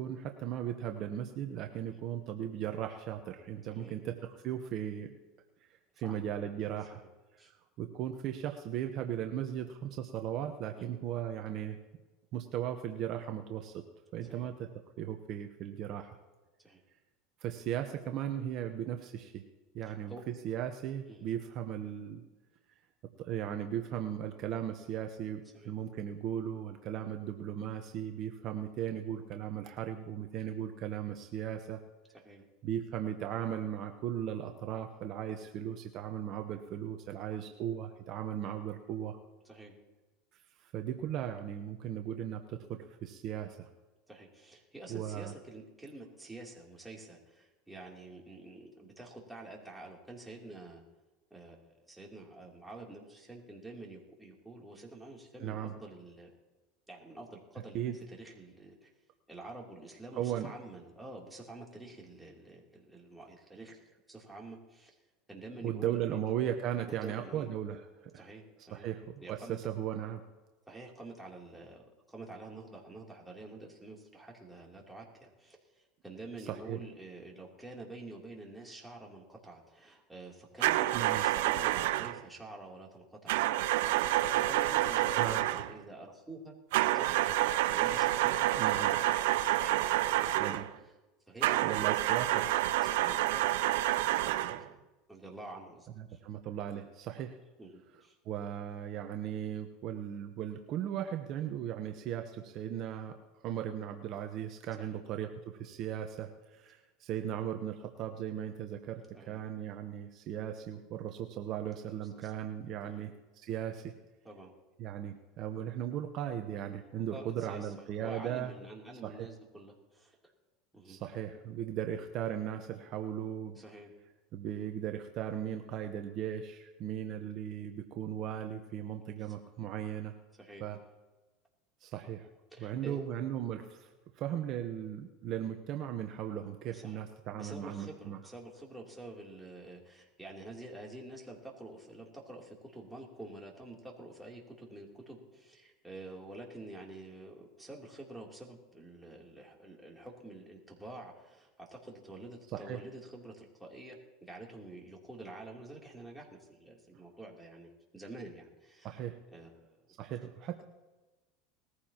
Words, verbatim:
يكون حتى ما بيذهب للمسجد، لكن يكون طبيب جراح شاطر، أنت ممكن تثق فيه في في مجال الجراحة، ويكون في شخص بيذهب إلى المسجد خمس صلوات، لكن هو يعني مستواه في الجراحة متوسط، فأنت ما صحيح، تثق فيه في في الجراحة. صحيح. فالسياسة كمان هي بنفس الشيء، يعني هو في سياسي إمم، بيفهم ال الط يعني بيفهم الكلام السياسي اللي صحيح، ممكن يقوله، والكلام الدبلوماسي، بيفهم متين يقول كلام الحرب، ومتين يقول كلام السياسة، صحيح، بيفهم يتعامل مع كل الأطراف، اللي عايز فلوس يتعامل معاه بالفلوس، اللي عايز قوة يتعامل معاه بالقوة، صحيح، فدي كلها يعني ممكن نقول إنها بتدخل في السياسة. صحيح. هي أصلًا السياسة و كل كلمة سياسة وسايسة يعني م م بتاخد على قد عقله، وكان سيدنا آآ سيدنا معاوية بن أبي سفيان كان دايمًا يق يقول هو سيدنا معاوية بن سفيان من نعم، أفضل ال يعني من أفضل القادة اللي جُم في أكيد، تاريخ ال العرب والإسلام هو وبصفة ال عامة ال آه، بصفة عامة التاريخ ال ال ال الم التاريخ بصفة عامة، كان دايمًا يقول والدولة ال الأموية كانت يعني والدولة أقوى الأموية دولة. صحيح، صحيح، صحيح، هي قامت وأسسها هو، نعم، صحيح قامت على ال قامت عليها نهضة نهضة حضارية ونهضة إسلامية وفتوحات لا لا تُعَد يعني. كان دايمًا صحيح، يقول آآ لو كان بيني وبين الناس شعرة ما انقطعت، آآ فكان نعم، يقول كيف شعرة ولا تنقطع؟ فكان يقول إن الناس نعم، إذا إذا أرخوها تنقطع، وإذا شدوها نعم، تزداد، نعم، فهي والله ال توافق. صحيح، رضي الله عنه قصدي. رحمة الله عليه، صحيح. اهم، ويعني وال والكل واحد عنده يعني سياسته، سيدنا عمر بن عبد العزيز كان عنده صحيح، طريقته في السياسة، سيدنا عمر بن الخطاب زي ما أنت ذكرت صحيح، كان يعني سياسي، والرسول صلى الله عليه وسلم كان يعني سياسي، طبعًا، يعني أو نحن نقول قائد يعني عنده قائد القدرة على سياسي، هو علِم القيادة. ال عن علِم صحيح، الناس دي كلها. اهم، صحيح، بيقدر يختار الناس اللي حوله، صحيح، بيقدر يختار مين قائد الجيش، مين اللي بيكون والي في منطقة ص مك معينة. ف صحيح، صحيح، وعنده آآ وعندهم الف فهم لل للمجتمع من حولهم، كيف صح، الناس تتعامل بسبب مع الخبرة، المجتمع. بسبب الخبرة وبسبب ال يعني هذه هذه الناس لم تقرؤ ف لم تقرأ في كتب مالكوم ولا تم تقرؤ في أي كتب من الكتب، آآ، ولكن يعني بسبب الخبرة وبسبب ال الح ال الحكم الانطباع، أعتقد اتولدت صحيح، اتولدت خبرة تلقائية جعلتهم ي يقودوا العالم، ولذلك إحنا نجحنا في ال في الموضوع ده يعني زمان يعني، صحيح، آآ، صحيح، وحتى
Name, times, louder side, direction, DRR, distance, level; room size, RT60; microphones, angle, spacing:
voice 1, 0.0-5.1 5.7-7.0 7.8-11.8 12.3-13.8 14.1-14.7 15.0-16.2 17.4-19.4 19.7-22.2 23.2-31.8 32.6-39.2 40.6-43.7 44.9-45.3 55.4-55.7 57.7-58.0 60.1-60.5 65.6-68.3 68.7-70.2 76.4-76.8 80.9-81.2 85.2-85.4 88.6-88.9 90.4-90.7 91.6-92.5 96.0-97.4 98.2-103.1 103.4-113.9 114.8-118.5 119.0-119.3 120.8-123.6 124.3-130.1 130.6-130.8 131.8-132.3 132.6-133.9 134.2-138.2 152.5-152.8 158.8-159.2 160.0-160.6, right 10 dB, 50° right, 6 dB, 1.0 m, -37 dB
voice 2, 6.0-6.3 7.4-7.5 10.8-10.9 14.3-14.5 16.6-16.8 20.1-20.2 21.1-21.3 25.5-25.8 32.2-32.4 39.4-39.8 44.1-50.8 51.3-56.3 56.9-58.9 59.3-63.8 64.1-65.0 65.3-66.2 66.9-67.5 68.1-68.9 69.2-69.6 70.7-75.6 76.0-83.6 84.2-86.5 86.9-87.4 87.7-89.1 89.4-90.6 91.3-91.9 92.8-94.8 95.1-96.2 97.6-98.2 104.8-105.0 109.1-109.4 111.8-112.3 112.8-113.0 114.2-114.5 117.1-120.2 120.7-121.0 123.6-123.9 130.4-130.6 132.5-133.1 135.4-135.5 136.7-137.0 137.3-159.0 159.3-159.8, right 2 dB, 5° right, -2 dB, 3.1 m, -48 dB
sound 1, 80.6-82.2 83.3-85.7 86.7-90.7 91.4-94.6, right 15 dB, 75° right, 0.5 m, -28 dB
20.0 x 14.5 x 3.0 m, 1.2 s
supercardioid pair, 115°, 0 cm